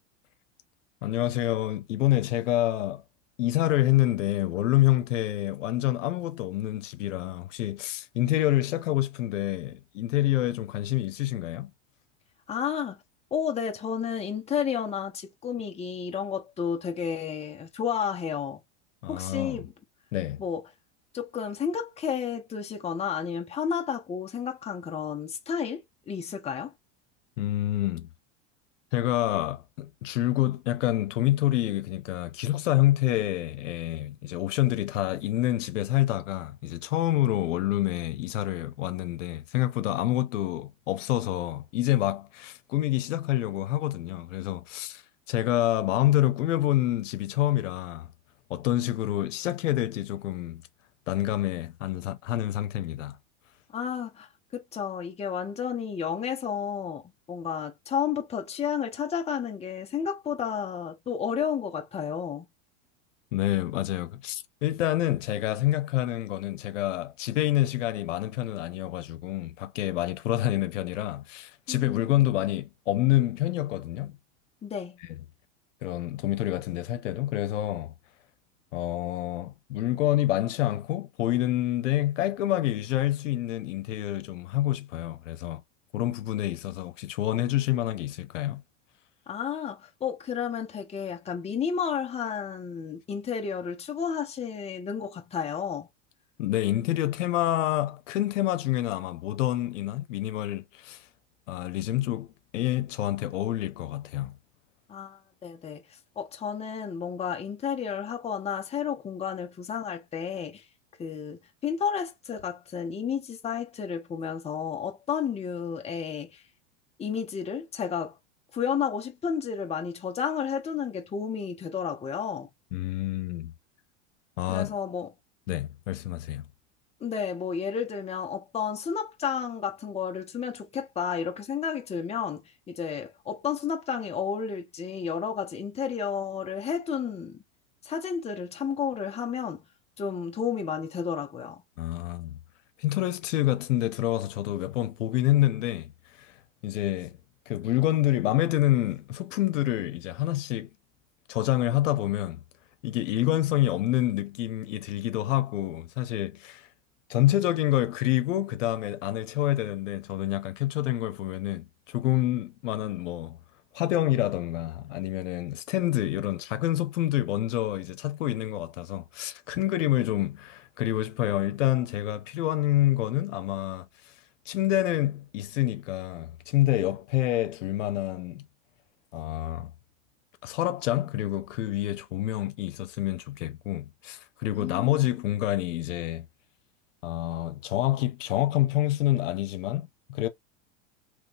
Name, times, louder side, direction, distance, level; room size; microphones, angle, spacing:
voice 1, 1.0-3.0 3.4-11.7 19.0-19.7 20.1-20.4 27.4-28.1 28.9-45.0 45.3-48.1 48.5-50.6 51.1-53.2 63.3-74.1 75.1-75.2 75.8-77.9 78.7-85.6 85.9-88.6 96.4-101.0 101.5-104.4 122.7-123.5 124.4-124.7 125.5-126.4 141.8-142.3 142.8-145.9 146.2-146.3 146.6-147.2 147.5-150.7 151.3-152.4 152.8-156.7 157.1-163.4 163.7-173.9 174.5-178.4 179.1-179.7 180.4-186.3 187.0-190.3, left 14 dB, 80° left, 0.8 m, -27 dB
voice 2, 12.5-13.0 13.3-18.6 19.1-19.7 20.4-20.6 21.1-26.7 53.7-57.0 57.3-62.5 71.7-72.1 74.6-75.0 89.3-95.9 104.9-105.8 106.2-110.6 111.0-116.4 117.0-118.1 118.5-122.5 124.5-125.1 127.0-137.4 137.8-139.6 140.0-141.6 184.5-185.1, left 7 dB, 15° left, 0.9 m, -32 dB
3.6 x 3.0 x 2.4 m
supercardioid pair, 125°, 37 cm